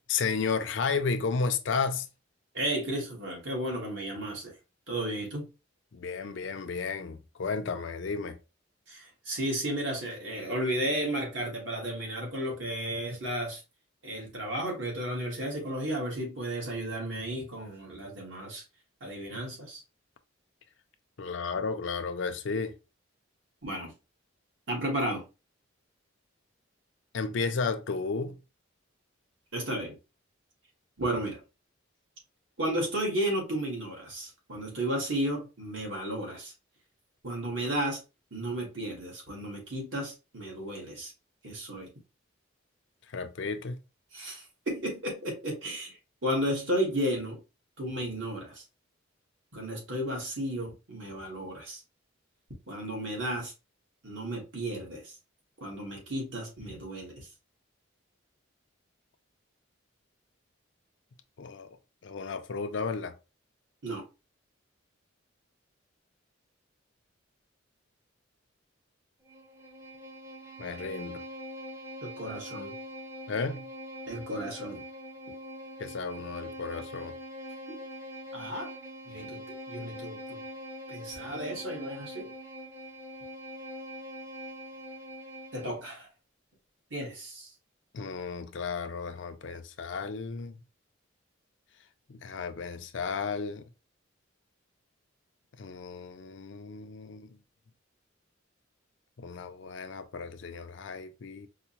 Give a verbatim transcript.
Señor Jaime, ¿cómo estás? Hey, Christopher, qué bueno que me llamaste. ¿Todo bien? ¿Y tú? Bien, bien, bien. Cuéntame, dime. Sí, sí, mira, se- eh, olvidé marcarte para terminar con lo que es las, el trabajo, el proyecto de la Universidad de Psicología, a ver si puedes ayudarme ahí con las demás adivinanzas. Claro, claro que sí. Bueno, ¿están preparados? Empieza tú. Está bien. Bueno, mira, cuando estoy lleno, tú me ignoras. Cuando estoy vacío, me valoras. Cuando me das, no me pierdes. Cuando me quitas, me dueles. ¿Qué soy? Repite. Cuando estoy lleno, tú me ignoras. Cuando estoy vacío, me valoras. Cuando me das, no me pierdes. Cuando me quitas, me dueles. Wow, es una fruta, ¿verdad? No, Me rindo. el corazón, ¿Eh? el corazón. Que sabe uno del corazón. Ajá. You need to, you need to pensar de eso y no es así. Te toca. Tienes. Mm, claro, déjame pensar. Déjame pensar. Mm, una buena para el señor Jaime.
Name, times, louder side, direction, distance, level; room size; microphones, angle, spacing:
voice 1, 0.1-2.1 5.9-8.4 21.2-22.8 27.1-28.4 43.1-43.8 61.4-61.8 62.0-63.1 70.6-71.2 73.3-73.7 75.8-77.1 87.9-90.6 92.1-93.6 95.6-97.3 99.2-101.5, left 5 dB, 65° left, 0.5 m, -33 dB
voice 2, 2.5-4.6 4.9-5.5 8.9-13.6 14.0-18.6 19.0-19.8 23.6-23.9 24.7-25.2 29.5-30.0 31.0-31.4 32.6-36.5 37.2-38.0 38.3-41.1 41.4-41.9 44.1-47.4 47.8-48.6 49.5-51.8 52.7-53.5 54.0-55.1 55.6-57.3 63.8-64.0 72.0-72.7 74.1-74.8 77.7-77.8 78.3-78.7 79.0-80.4 80.9-82.3 85.5-86.1 86.9-87.5, right 1 dB, 65° right, 1.5 m, -33 dB
Bowed string instrument, 69.3-85.9, equal, 10° right, 0.6 m, -43 dB
4.7 x 2.1 x 2.8 m
head